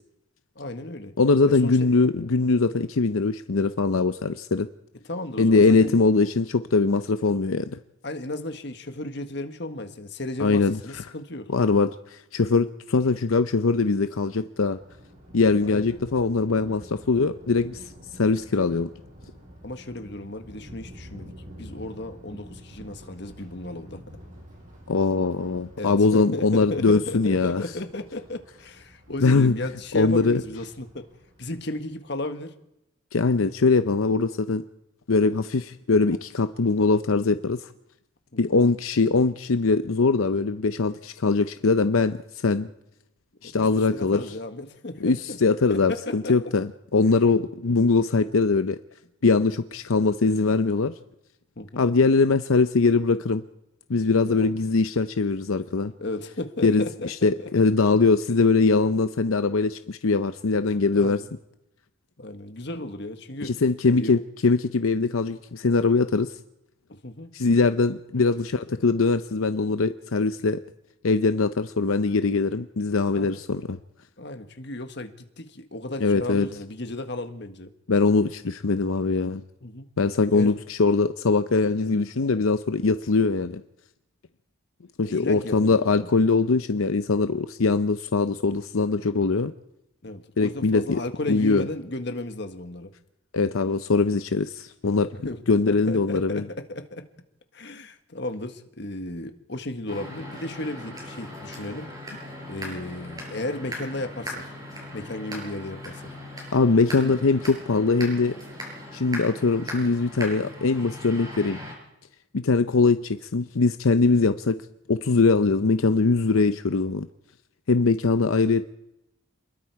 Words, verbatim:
Aynen öyle. Onlar E zaten sonuçta günlüğü, günlüğü zaten iki bin lira, üç bin lira falan abi o servislerin. e, tamamdır o Kendi zaman ehliyetim zaten. olduğu için çok da bir masraf olmuyor yani. Hani en azından şey şoför ücreti vermiş olmayız yani. S R C Aynen. varsa sizde sıkıntı yok. Var var. Şoför tutarsak çünkü abi şoför de bizde kalacak da diğer gün Aynen. gelecek de falan onlar bayağı masraflı oluyor. Direkt biz servis kiralayalım. Ama şöyle bir durum var. Bir de şunu hiç düşünmedik. Biz orada on dokuz kişi nasıl kalacağız bir bungalovda? Oo, abi Evet. o zaman onlar dönsün ya. O yüzden dedim ya şey yapabiliriz Onları biz aslında. Bizim kemik ekip kalabilir. ki aynen şöyle yapalım abi. Orada zaten böyle bir hafif böyle bir iki katlı bungalov tarzı yaparız. Bir on kişi on kişi bile zor da böyle bir beş altı kişi kalacak şekilde. Zaten ben sen işte Üst üste Azra yatarız kalır. ya Ahmet. Üst üste yatarız abi sıkıntı yok da. Onlar o bungalov sahipleri de böyle bir anda çok kişi kalmasına izin vermiyorlar. Hı hı. Abi diğerleri ben servise geri bırakırım. Biz biraz da böyle Tamamdır. gizli işler çeviririz arkada. Evet. Deriz işte hadi dağılıyor. Siz de böyle yalandan sen de arabayla çıkmış gibi yaparsın. İleriden geri Aynen. dönersin. Aynen. Güzel olur ya. İşte Çünkü senin kemik, e, kemik ekip evde kalacak ekip seni arabaya atarız. hı hı. Siz ileriden biraz dışarı takılır dönersiniz. Ben de onları servisle evlerine atar sonra ben de geri gelirim. Biz devam ederiz Tamam. sonra. Aynen. Çünkü yoksa gittik o kadar kişi ne Evet yapacağız? evet. Yani bir gecede kalalım bence. Ben onu hiç düşünmedim abi ya. Hı hı. Ben sanki on dokuz Yani kişi orada sabah kadar eğleneceğiz gibi düşündüm de bizden sonra yatılıyor yani. Sonuçta illa ki ortamda yatılır. alkollü olduğu için yani insanlar o yanda sağda solda sızan da çok oluyor. Evet. O Direkt yüzden millet fazla alkole uyuyor. girmeden göndermemiz lazım onları. Evet abi sonra biz içeriz. Onlar gönderelim de onlara bir. Tamamdır. Ee, o şekilde olabilir. Bir de şöyle bir şey düşünelim. Ee, eğer mekanda yaparsak, mekan gibi bir yerde yaparsak. Abi mekanlar hem çok pahalı hem de şimdi atıyorum şimdi biz bir tane en basit örnek vereyim. Bir tane kola içeceksin. Biz kendimiz yapsak otuz liraya alacağız. Mekanda yüz liraya içiyoruz onu. Hem mekana ayrı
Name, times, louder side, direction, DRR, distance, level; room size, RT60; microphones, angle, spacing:
voice 1, 0.5-1.1 1.5-1.9 5.0-5.9 8.0-11.5 15.6-15.8 19.6-21.3 21.6-24.0 25.8-31.1 31.4-32.5 38.3-38.6 43.4-46.3 51.6-51.9 54.3-54.5 56.0-57.6 60.9-61.3 62.2-63.5 63.9-64.2 66.9-67.3 73.2-73.4 74.2-77.7 79.6-79.9 80.3-80.6 85.0-86.1 90.0-92.9 95.2-97.1 97.5-101.9 102.5-104.5 104.9-106.1 107.0-107.1 114.2-114.3, left 1 dB, 55° left, 8 dB, 1.6 m, -34 dB
voice 2, 1.2-4.7 5.4-7.8 10.4-10.8 11.5-14.8 15.3-18.9 24.9-27.6 29.2-29.5 29.9-30.4 33.1-34.6 35.1-37.7 38.4-42.2 42.4-42.7 43.4-44.2 45.0-48.8 49.2-50.9 51.8-53.4 53.9-55.9 56.6-61.2 63.4-66.3 67.3-70.6 71.0-73.8 76.0-76.5 77.9-79.4 80.0-83.6 85.0-89.5 90.4-91.0 91.3-91.7 93.3-95.1 95.5-96.4 106.5-108.3 108.9-111.6 112.3-114.6 114.9-117.1 117.7-118.7, left 4 dB, 80° left, 10 dB, 0.7 m, -22 dB
Thunder, 14.5-31.9, equal, 35° right, 7.2 m, -48 dB
sound 1, 99.9-111.7, left 1 dB, 20° right, 6.7 m, -39 dB
28.0 x 21.5 x 4.8 m, 0.87 s
head